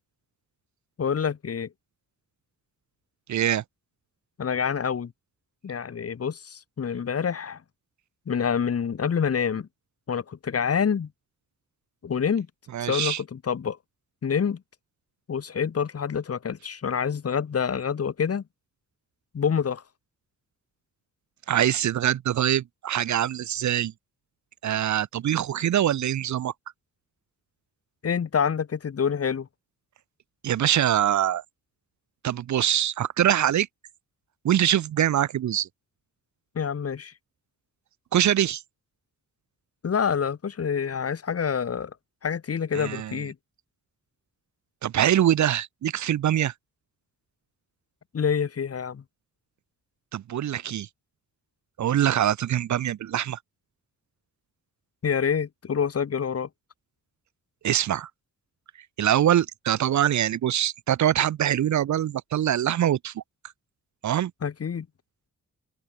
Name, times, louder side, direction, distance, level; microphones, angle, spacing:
voice 1, 1.0-1.7 4.4-5.1 5.6-7.6 8.3-9.7 10.1-11.1 12.0-12.5 12.8-13.8 14.2-14.6 15.3-18.4 19.3-19.8 28.0-29.5 36.6-37.1 39.8-41.9 42.2-43.4 48.1-49.0 55.0-56.5 64.4-64.9, left 7 dB, 50° left, 5.4 m, -27 dB
voice 2, 3.3-3.6 12.7-13.2 21.5-23.9 24.6-26.5 30.4-31.4 32.2-33.7 34.4-35.7 38.1-38.6 42.7-43.2 44.8-46.5 50.1-50.9 51.8-53.4 57.6-58.1 59.0-63.2 64.0-64.3, right 11 dB, 65° right, 0.8 m, -23 dB
wide cardioid pair, 150°, 30 cm